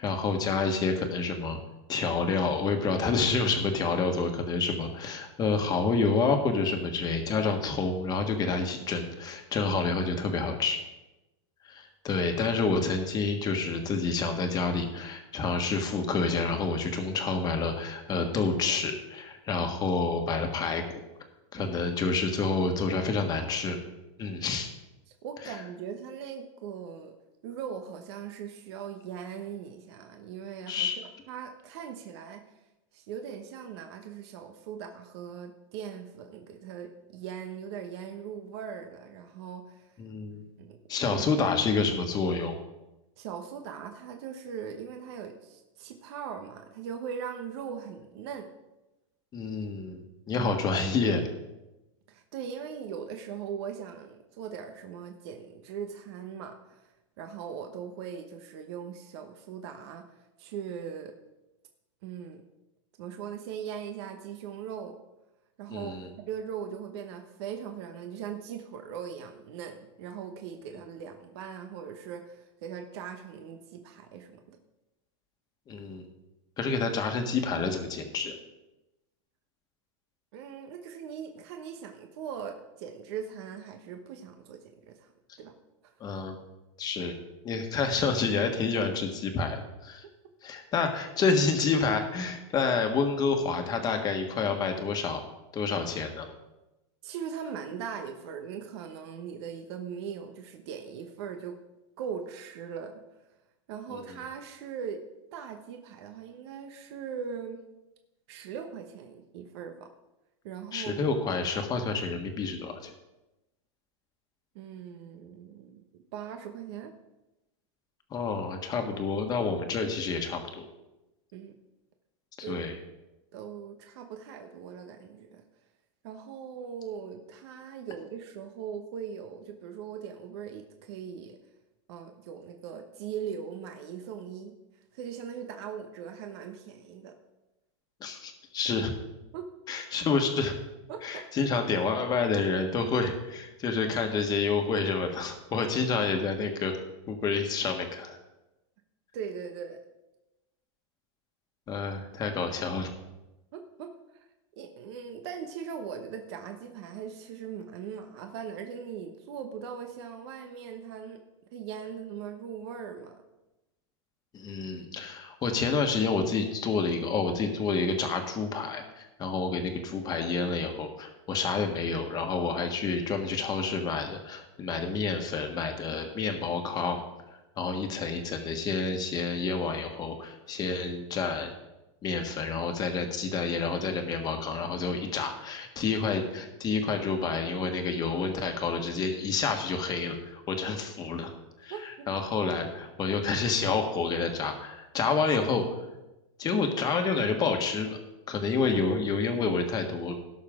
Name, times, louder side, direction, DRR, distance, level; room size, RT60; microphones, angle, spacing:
voice 1, 0.0-1.6 1.9-10.8 11.7-20.8 21.5-23.8 24.2-24.7 25.5-25.6 30.7-30.9 40.0-40.4 40.9-42.6 49.3-51.2 65.7-66.1 75.7-76.0 76.6-78.3 86.0-86.4 86.8-87.1 87.4-90.0 90.4-95.2 95.5-96.3 103.9-104.0 110.7-112.9 118.1-120.6 122.4-122.7 138.0-138.9 139.7-140.5 141.0-146.8 147.1-148.2 151.7-152.9 164.3-177.0 177.6-181.5 182.0-191.3 191.6-191.7 192.1-195.6 196.4-198.0 198.3-200.1, left 4 dB, 25° left, 5 dB, 1.5 m, -29 dB
voice 2, 25.2-27.1 27.4-32.4 32.9-39.9 40.6-41.5 41.8-41.9 43.2-48.5 50.3-50.5 52.1-56.9 57.2-61.1 62.0-62.4 63.0-65.0 65.6-65.9 66.3-74.6 80.3-85.1 85.4-85.5 97.0-101.5 102.0-103.0 103.7-105.0 105.3-107.6 108.3-109.9 110.4-111.0 114.5-115.8 116.1-116.9 121.3-121.6 122.4-122.7 123.3-125.4 126.0-131.4 131.9-134.5 134.9-137.1 139.3-139.4 140.0-140.1 140.9-141.3 149.1-149.8 153.5-154.3 154.6-161.2 161.5-163.1 169.2-169.4 191.7-192.1, right 7 dB, 60° right, 5 dB, 1.1 m, -40 dB
17.5 x 6.4 x 3.7 m, 1.0 s
supercardioid pair, 140°, 16 cm